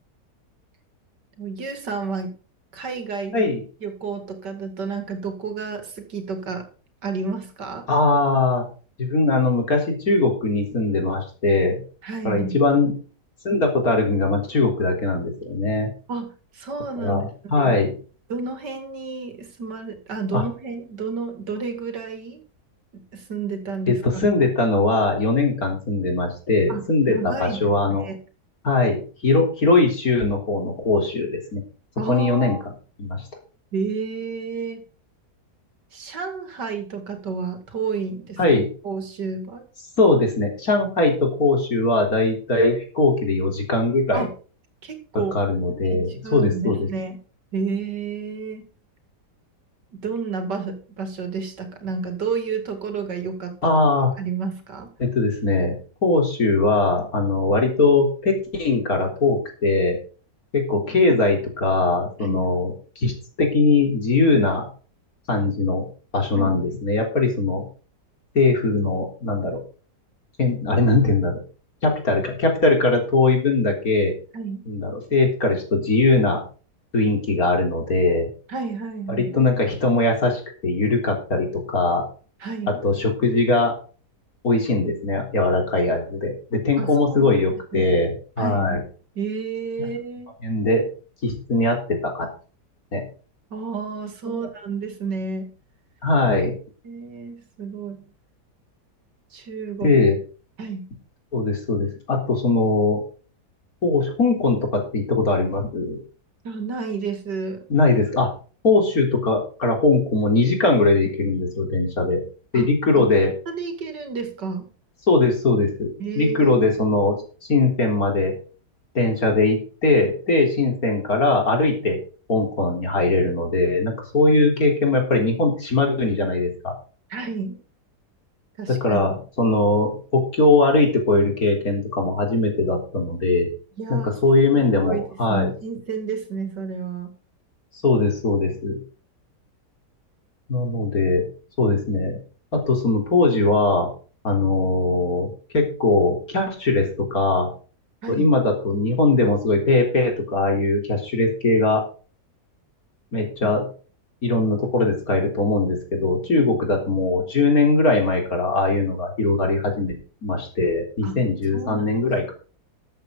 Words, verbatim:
ゆうさんは海外はい。旅行とかだとなんかどこが好きとかありますか？ああ、自分があの昔中国に住んでまして、だからはい。一番住んだことある国がまあ中国だけなんですよね。あ、そうなんでだから、すね。はい。どの辺に住まれ、あ、どのあ、辺、どの、どれぐらい住んでたんえっと、ですか？住んでたのはよねんかん住んでまして、あ、住んでた長いで場所はあの、すね。はい、広、広い州の方の広州ですね。そこに4ああ、年間いました。ええ、上海とかとは遠いんですか？はい。欧州は。そうですね。上海と広州はだいたい飛行機でよじかんぐらあ、い結構かかるので、違そうです、うんでそうです。すね。ええ、どんな場、場所でしたか？なんかどういうところが良かったとかああ、ありますか？えっとですね、広州は、あの、割と北京から遠くて、結構経済とか、そはい。の、気質的に自由な感じの場所はい。なんですね。やっぱりその、政府の、なんだろう、けんあれなんて言うんだろう、キャピタルか、キャピタルから遠い分だけ、はい。なんだろう、政府からちょっと自由な雰囲気があるので、はい。はい。はい。割となんか人も優しくて緩かったりとか、はい。あと食事が美味しいんですね。柔らかいやつで。で、天あ、候もすそうなごい良くんですね。て、はい。はい。なんかそのええ、辺で気質に合ってた感じですね。ああ、そうなんですね。はい。ええ、すごい。中国。で、はい。そうです、そうです。あと、その、こう香港とかって行ったことあります？あ、ないです。ないですか？あ、広州とかから香港もにじかんぐらいで行けるんですよ、電車で。で、あ、陸路で、車で行けるんですか？そうです、そうです。陸路でええ、その、深センまで電車で行って、で、深センから歩いて香港に入れるので、なんかそういう経験もやっぱり日本って島国じゃないですか。はい。だ確かに。から、その、国境を歩いて越える経験とかも初めてだったので、いやー、すなんかそういう面でごいも、ですね。はい、新鮮ですね、それは。そうです、そうです。なので、そうですね。あと、その当時は、あのー結構、キャッシュレスとか、はい。今だと日本でもすごいペイペイとか、ああいうキャッシュレス系がめっちゃいろんなところで使えると思うんですけど、中国だともうじゅうねんぐらい前からああいうのが広がり始めまして、あ、そう2013なんです。年ぐらいか。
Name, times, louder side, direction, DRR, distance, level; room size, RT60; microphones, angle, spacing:
voice 1, 1.4-2.4 2.7-3.5 3.8-6.7 7.0-7.9 12.0-12.5 16.1-17.2 17.6-17.8 18.3-22.4 22.9-24.2 26.7-28.2 32.0-32.7 33.7-34.8 35.9-38.4 38.8-39.6 44.1-44.3 44.8-45.3 45.9-47.2 47.5-48.7 49.9-53.7 54.2-54.9 61.1-61.2 62.2-62.4 66.4-66.6 74.3-74.6 77.0-77.1 78.5-79.3 82.4-82.8 86.8-87.5 87.7-87.9 88.4-88.8 89.2-90.3 93.5-95.5 96.8-98.0 99.3-100.0 100.6-100.9 106.4-107.7 112.5-114.7 116.0-116.6 127.1-127.6 128.6-129.2 133.8-134.2 134.8-137.1 148.0-148.3 156.4-156.5 161.0-161.2 161.5-161.9, right 5 dB, 85° right, 8 dB, 2.9 m, -31 dB
voice 2, 7.9-8.6 9.0-11.8 12.2-12.9 13.4-15.9 17.0-17.2 17.5-17.9 20.3-20.4 23.9-28.0 28.6-31.6 32.1-32.6 33.0-33.2 38.4-38.7 40.0-44.2 45.3-46.8 53.6-54.1 55.0-55.8 56.0-60.0 60.5-63.1 63.4-64.6 65.3-65.9 66.1-67.6 68.3-69.6 70.4-71.4 71.8-74.1 74.7-76.4 76.9-78.3 79.1-82.0 82.8-83.7 84.4-88.8 90.4-90.9 91.2-92.3 92.9-93.0 94.3-94.5 96.0-96.6 99.8-100.2 101.3-103.0 103.8-106.0 107.7-108.3 108.6-112.2 112.5-113.3 115.1-115.9 116.2-117.2 117.5-118.3 118.9-122.0 122.3-126.7 128.8-129.1 129.4-133.5 133.9-135.5 137.8-138.8 140.5-141.3 141.6-142.2 142.5-143.9 144.2-145.3 145.5-147.5 148.1-151.8 153.1-153.6 154.2-159.9 160.2-162.3, left 3 dB, 60° left, 2 dB, 4.3 m, -20 dB
13.5 x 8.2 x 5.1 m, 0.38 s
omnidirectional pair, 1.8 m